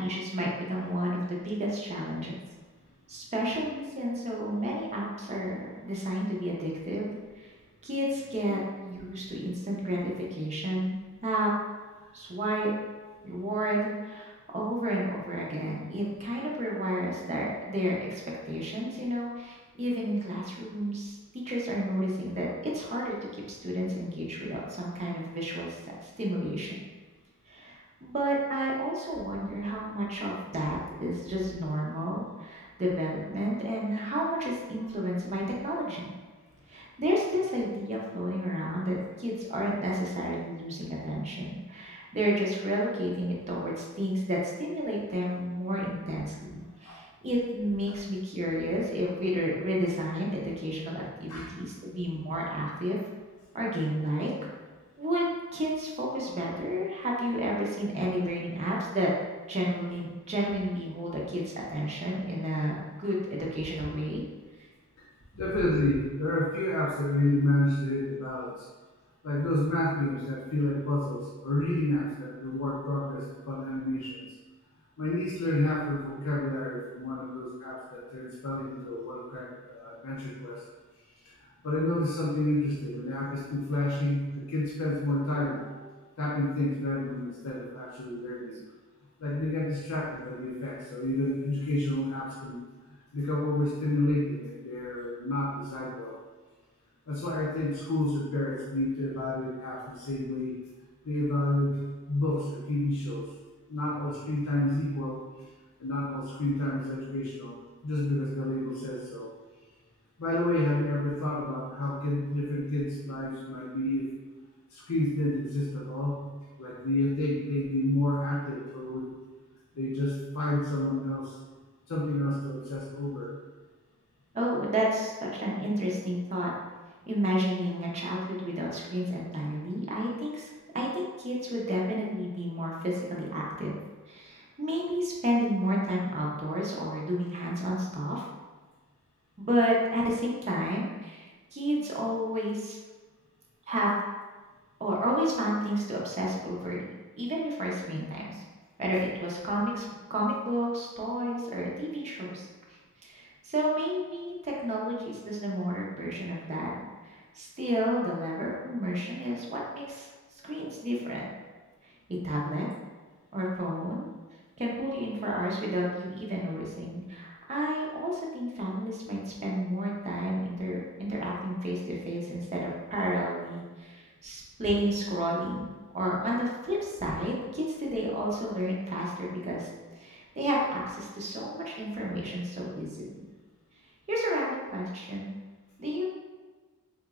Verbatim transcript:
Challenges might become one of the biggest challenges, especially since so many apps are designed to be addictive. Kids get used to instant gratification, tap, swipe, reward over and over again. It kind of rewires their their expectations, you know. Even in classrooms, teachers are noticing that it's harder to keep students engaged without some kind of visual st- stimulation. But I also wonder how much of that is just normal development and how much is influenced by technology. There's this idea floating around that kids aren't necessarily losing attention. They're just relocating it towards things that stimulate them more intensely. It makes me curious if we re- redesigned educational activities to be more active or game like. Would kids focus better? Have you ever seen any learning apps that genuinely genuinely hold a kid's attention in a good educational way? Definitely, there are a few apps that really manage to hit the balance, like those math games that feel like puzzles, or reading apps that reward progress with fun animations. My niece learned half her vocabulary from one of those apps that turned spelling into a one crack uh, adventure quest. But I noticed something interesting. When the app is too flashy, the kid spends more time tapping things randomly instead of actually learning. Like they get distracted by the effects, so even educational apps can become overstimulating if they're not designed well. That's why I think schools and parents need to evaluate apps the same way they evaluate books or T V shows. Not all screen time is equal, and not all screen time is educational, just because the label says so. By the way, have you ever thought about how kid, different kids' lives might be if screens didn't exist at all? Like, do you think they'd be more active, or would they just find someone else, something else to obsess over? Oh, that's such an interesting thought. Imagining a childhood without screens entirely, I think s- I think kids would definitely be more physically active. Maybe spending more time outdoors or doing hands-on stuff. But at the same time, kids always have or always found things to obsess over even before screen times, whether it was comics, comic books, toys, or T V shows. So maybe technology is just a modern version of that. Still, the level of immersion is what makes screens different. A tablet or phone can pull you in for hours without you even noticing. I also think families might spend more time inter- interacting face to face instead of parallelly s- playing scrolling. Or on the flip side, kids today also learn faster because they have access to so much information so easily. Here's a random question. Do you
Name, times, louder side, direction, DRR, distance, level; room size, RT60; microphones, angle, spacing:
voice 1, 0.0-2.3 3.1-7.5 7.8-11.0 11.2-11.5 12.1-12.7 13.2-26.8 27.5-36.1 36.7-53.0 53.5-54.3 55.0-59.1 59.5-64.3 124.3-126.5 127.1-130.5 130.7-133.8 134.1-138.2 139.4-142.8 143.7-143.9 144.8-148.4 148.8-149.8 150.1-156.7 157.0-160.1 160.4-161.3 161.8-162.7 163.3-164.1 164.6-175.7 175.9-183.2 184.1-185.3 185.8-186.0, equal, 30° right, -3 dB, 0.5 m, -31 dB
voice 2, 65.3-68.7 69.2-74.3 75.0-80.6 81.2-85.9 86.2-88.6 89.2-92.6 92.9-96.2 97.1-100.6 101.0-101.8 102.1-103.3 103.7-105.2 105.8-109.3 110.2-114.1 114.7-116.3 116.6-119.1 119.7-121.4 121.9-123.3, left 1 dB, 85° left, -5 dB, 0.6 m, -30 dB
3.7 x 2.9 x 2.4 m, 1.3 s
head